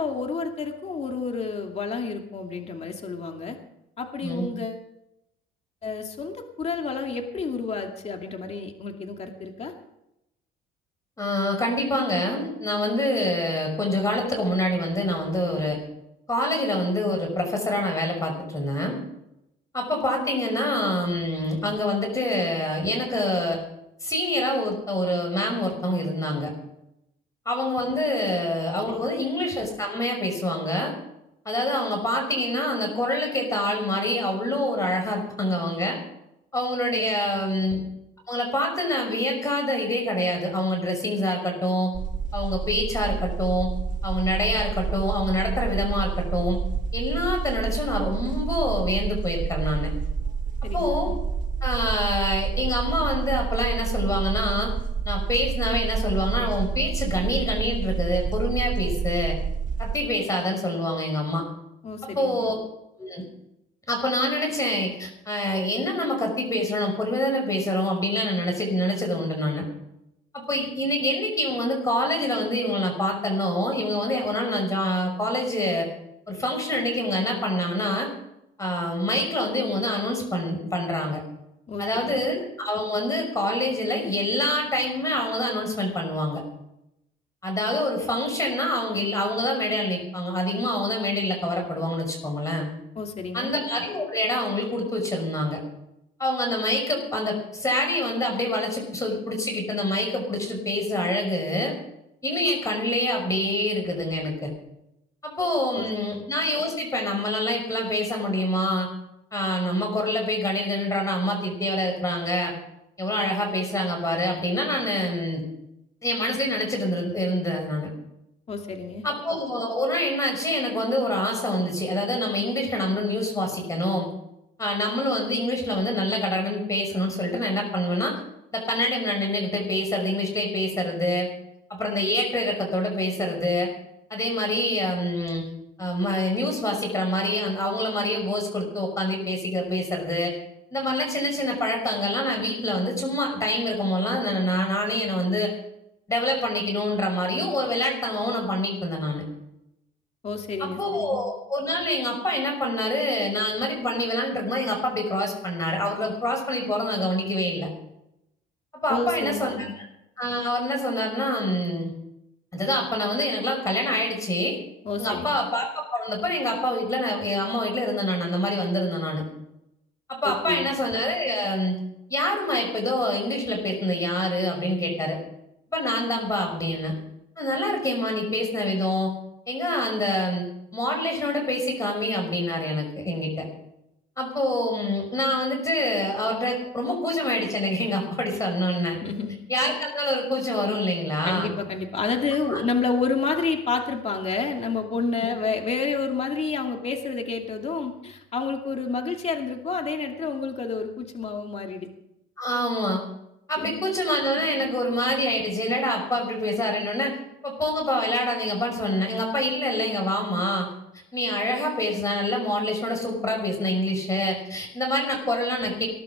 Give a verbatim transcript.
ஒரு ஒருத்தருக்கும் ஒரு ஒரு வளம் இருக்கும் அப்படின்ற மாரி சொல்லுவாங்க. அப்படி ம். உங்க அ சொந்த குரல் வளம் எப்படி உருவாச்சு? அப்படின்ற மாரி உங்களுக்கு எதுவும் கருத்து இருக்கா? ஆ கண்டிப்பாங்க. நான் வந்து கொஞ்ச காலத்துக்கு முன்னாடி வந்து நான் வந்து ஒரு காலேஜ்ல வந்து ஒரு புரொஃபஸரா நான் வேலை பார்த்துட்டுருந்தேன். அப்ப பார்த்தீங்கன்னா, ம் அங்க வந்துட்டு எனக்கு சீனியரா ஒருத்த ஒரு மேம் ஒருத்தவங்க இருந்தாங்க. அவங்க வந்து அவங்களுக்கு வந்து இங்கிலீஷ்ல செம்மையா பேசுவாங்க. அதாவது அவங்க பார்த்தீங்கன்னா, அந்த குரலுக்கு ஏத்த ஆள் மாரி அவ்ளோ ஒரு அழகா இருப்பாங்க அவங்க. அவங்களுடைய ம் அவங்கள பார்த்து நான் வியக்காத இதே கிடையாது. அவங்க ட்ரெஸ்ஸிங்ஸா இருக்கட்டும், அவங்க பேச்சா இருக்கட்டும், அவங்க நடையா இருக்கட்டும், அவங்க நடத்துற விதமா இருக்கட்டும், எல்லாத்த நினைச்சும் நான் ரொம்ப வியந்து போயிருக்கேன் நானு. அப்போ சரிங்க. ஆ எங்க அம்மா வந்து அப்பலாம் என்ன சொல்லுவாங்கன்னா, நான் பேசினாவே என்ன சொல்லுவாங்கன்னா, "உன் பேச்சு கணீர் கணீர்ன்னு இருக்குது. பொறுமையா பேசு. கத்தி பேசாதன்னு" சொல்லுவாங்க எங்க அம்மா. ஓ! அப்போ சரிங்க. ம். அப்ப நான் நெனச்சேன், அ என்ன நம்ம கத்தி பேசுறோம், நம்ம பொறுமையா தானே பேசுறோம் அப்டின்லாம் நான் நெனச்சு நெனச்சது உண்டு நானு. அப்போ இன்னைக்கு என்னைக்கு இவங்க வந்து காலேஜ்ல வந்து இவங்கள நான் பார்த்தேனோ, இவங்க வந்து ஒரு நாள் நான் ஜா காலேஜ் ஒரு ஃபங்ஷன் அன்னைக்கு இவங்க என்ன பண்ணாங்கன்னா, அ மைக்ல வந்து இவங்க வந்து அனௌன்ஸ் பண் பண்றாங்க. ஓ! அதாவது சரிங்க. அவங்க வந்து காலேஜ்ல எல்லா டைமுமே அவங்க தான் அனௌன்ஸ்மென்ட் பண்ணுவாங்க. அதாவது ஒரு ஃபங்ஷன்னா அவங்க இல்ல அவங்க தான் மேடையில நிப்பாங்க. அதிகமா அவங்க தான் மேடையில கவரப்படுவாங்கன்னு வச்சுக்கோங்களேன். ஓ! சரிங்க. அந்த மாரி ஒரு இடம் அவங்களுக்கு குடுத்து வச்சிருந்தாங்க. அவங்க அந்த மைக்க அந்த சாரிய வந்து அப்படியே வளைச்சு சொ புடிச்சுக்கிட்டு, அந்த மைக்க புடிச்சுட்டு பேசுற அழகு, இன்னும் என் கண்லயே அப்படியே இருக்குதுங்க எனக்கு. அப்போ ஓ! ம் சரிங்க. நான் யோசிப்பேன், நம்மளாலாம் இப்படிலாம் பேச முடியுமா? ஆ நம்ம குரல்ல போய் கணீர் கணீர்ன்றான்னா, அம்மா திட்டியே வேற இருக்கிறாங்க. எவ்வளோ அழகா பேசுறாங்க பாரு! அப்படின்லாம் நானு என் மனசுலயே நெனச்சுட்டு இருந்திரு இருந்தேன் நானு. ஓ! சரிங்க. அப்போ ஒரு நாள் என்னாச்சு, எனக்கு வந்து ஒரு ஆசை வந்துச்சு. அதாவது நம்ம இங்கிலீஷ்ல நம்மளும் நியூஸ் வாசிக்கணும். அ நம்மளும் வந்து இங்கிலீஷ்ல வந்து நல்லா கடகடன்னு பேசணும்னு சொல்லிட்டு நான் என்ன பண்ணுவேன்னா, இந்த கன்னடம்ல நின்னுகிட்டு பேசுறது, இங்கிலீஷ்லயே பேசுறது, அப்புறம் இந்த ஏற்ற இறக்கத்தோட பேசுறது, அதே மாரி ம் அ ம நியூஸ் வாசிக்கிற மாரி அந் அவங்கள மாரியே போஸ் குடுத்து உட்காந்து பேசிக்க பேசுறது. இந்த மாரிலாம் சின்ன சின்ன பழக்கங்கள்லாம் நான் வீட்ல வந்து சும்மா டைம் இருக்கும்போதெல்லாம் நான் நான் நானே என்ன வந்து டெவலப் பண்ணிக்கணுன்ற மாரியும் ஒரு விளையாட்டுத்தனமாவும் நான் பண்ணிட்டு இருந்தேன் நானு. ஓ! சரிங்க, அப்போ சரிங்க. ஒரு நாள் எங்க அப்பா என்ன பண்ணாரு, நான் இந்த மாரி பண்ணி விளையாண்டுட்டு இருக்கும்போது எங்க அப்பா அப்படி கிராஸ் பண்ணாரு. அவரு கிராஸ் பண்ணி போறத நான் கவனிக்கவே இல்ல. அப்ப ஓ! அப்பா என்ன சரிங்க. சொன்னாரு அ அவர் என்ன சொன்னாருன்னா, ம் அதாவது அப்ப நான் வந்து எனக்கெல்லாம் கல்யாணம் ஆயிடுச்சு. ஓ! எங்க அப்பா சரிங்க. பாப்பா பொறந்தப்ப எங்க அப்பா வீட்ல நான் எங்க அம்மா வீட்ல இருந்தேன் நானு. அந்த மாரி வந்திருந்தேன் நானு. அப்ப ஓ! அப்பா என்ன சரிங்க. சொன்னாரு, ம் "யாரும்மா இப்ப ஏதோ இங்கிலீஷ்ல பேசுனது யாரு?" அப்படின்னு கேட்டாரு. அப்ப நான் தான்ப்பா அப்டின்னேன். "அ நல்லா இருக்கேம்மா நீ பேசின விதம். எங்க அந்த மாடுலேஷனோட பேசி காமி" அப்டின்னாரு எனக்கு என்கிட்ட. அப்போ ம் நான் வந்துட்டு அவர்ட்ட ரொம்ப கூச்சமாயிடுச்சு எனக்கு எங்க அப்பா அப்டி சொன்னோனே. யாருக்கா இருந்தாலும் ஒரு கூச்சம் வரும் இல்லைங்களா? கண்டிப்பா, கண்டிப்பா. அதாவது நம்மள ஒரு மாதிரி பார்த்துருப்பாங்க. நம்ம பொண்ண வே வேற ஒரு மாதிரி அவங்க பேசுறத கேட்டதும், அவங்களுக்கு ஒரு மகிழ்ச்சியா இருந்திருக்கும். அதே நேரத்தில உங்களுக்கு அது ஒரு கூச்சமாவும் மாறிடுச்சு. ஆமா. அப்டி கூச்சமானோனே எனக்கு ஒரு மாரி ஆயிடுச்சு. என்னடா அப்பா இப்டி பேசுறாருன்னோனே, "அப்பா போங்கப்பா விளையாடாதீங்கப்பான்னு" சொன்னேன். எங்க அப்பா "இல்ல, இல்ல இங்க வாம்மா. நீ அழகா பேசுன. நல்ல மாடுலேஷனோட சூப்பரா பேசுன இங்கிலீஷு. இந்த மாரி நான் குரல்லாம் நான் கேட்"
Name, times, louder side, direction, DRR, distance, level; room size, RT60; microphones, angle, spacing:
voice 1, 0.0-3.6 4.0-4.8 5.8-9.7 28.9-29.1 37.0-37.5 50.6-51.1 61.8-62.5 81.7-82.2 93.0-93.5 105.7-105.9 106.1-106.2 118.5-119.0 150.2-151.2 158.9-159.7 164.8-165.3 170.2-170.7 189.0-189.3 191.2-201.9 203.6-203.8 204.4-204.5, left 4 dB, 40° left, 4 dB, 2.5 m, -29 dB
voice 2, 11.2-15.8 16.3-19.0 19.7-23.6 24.0-26.5 27.5-30.9 31.5-36.0 36.5-37.8 38.3-41.9 42.3-43.7 44.0-46.6 46.9-49.9 50.6-51.1 51.6-54.7 55.1-59.3 59.8-61.4 62.0-62.5 63.0-63.2 63.9-69.6 70.3-75.9 76.3-78.1 78.6-81.2 81.8-86.4 87.4-92.7 93.3-95.6 96.2-101.7 102.2-104.5 105.2-108.9 109.3-112.5 113.0-115.4 116.0-117.9 119.0-124.1 124.6-128.2 128.5-131.3 131.7-133.7 134.1-135.4 135.8-140.3 140.7-145.5 146.1-149.2 150.6-157.7 158.8-159.9 160.2-161.9 162.5-164.6 165.0-169.2 170.1-171.8 172.1-175.2 175.7-176.9 177.4-179.1 179.5-180.5 180.7-183.5 184.2-189.0 189.5-191.5 192.5-192.6 194.9-195.3 202.4-203.0 203.5-207.2 207.4-210.7 211.1-215.9, left 1 dB, 20° left, 3 dB, 5.7 m, -26 dB
sound 1, 41.9-59.9, right 6 dB, 50° right, 2.1 m, -28 dB
20.5 x 11.5 x 5.1 m, 0.83 s
cardioid pair, 110°, 17 cm